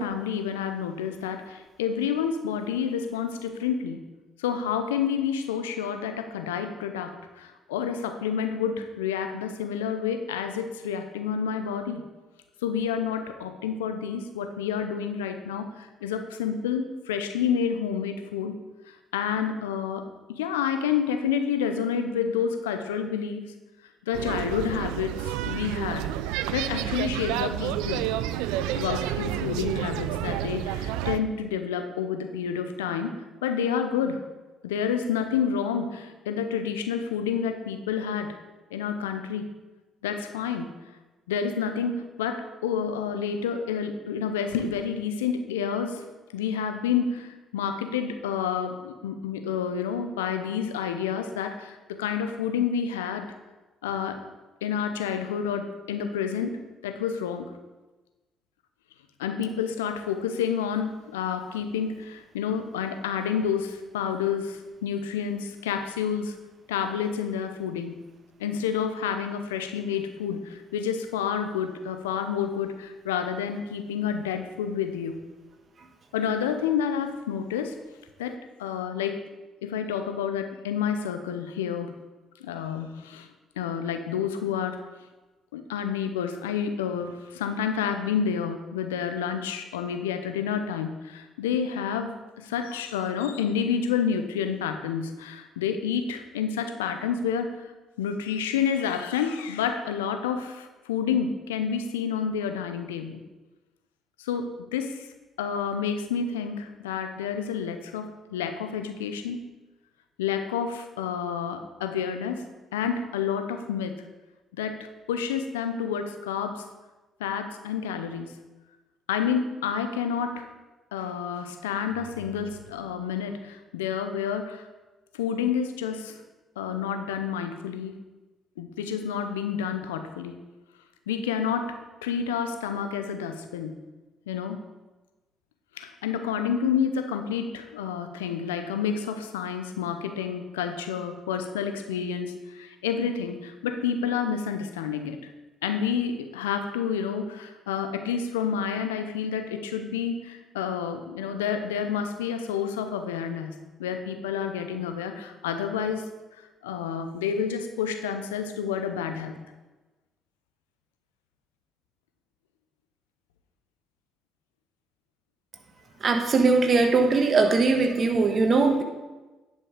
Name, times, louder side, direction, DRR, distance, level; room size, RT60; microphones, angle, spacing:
voice 1, 0.0-4.0 4.4-12.0 12.6-18.6 18.9-23.5 24.1-26.1 26.5-28.0 28.7-34.2 34.6-38.4 38.7-39.5 40.0-40.7 41.3-46.0 46.3-53.3 53.8-54.2 54.6-57.5 59.2-66.4 66.7-68.0 68.4-75.2 76.1-77.7 78.2-79.2 79.6-81.9 82.4-83.3 83.6-84.8 85.5-97.6 98.0-103.2 104.2-105.1 105.4-109.4 110.2-112.4 112.7-114.0 114.6-116.6 117.2-118.3 119.1-120.5 120.9-124.7 125.1-126.2 126.6-127.9 128.6-130.3 131.1-133.8 134.3-134.6 135.8-145.3 145.6-153.5 153.8-156.0 156.6-159.4, left 7 dB, 85° left, 7 dB, 0.6 m, -29 dB
sound 1, 24.1-31.2, right 12 dB, 80° right, 0.3 m, -30 dB
voice 2, 166.0-168.8, right 3 dB, 50° right, 5 dB, 1.3 m, -21 dB
10.0 x 5.5 x 5.1 m, 1.2 s
hypercardioid pair, 50°, 0 cm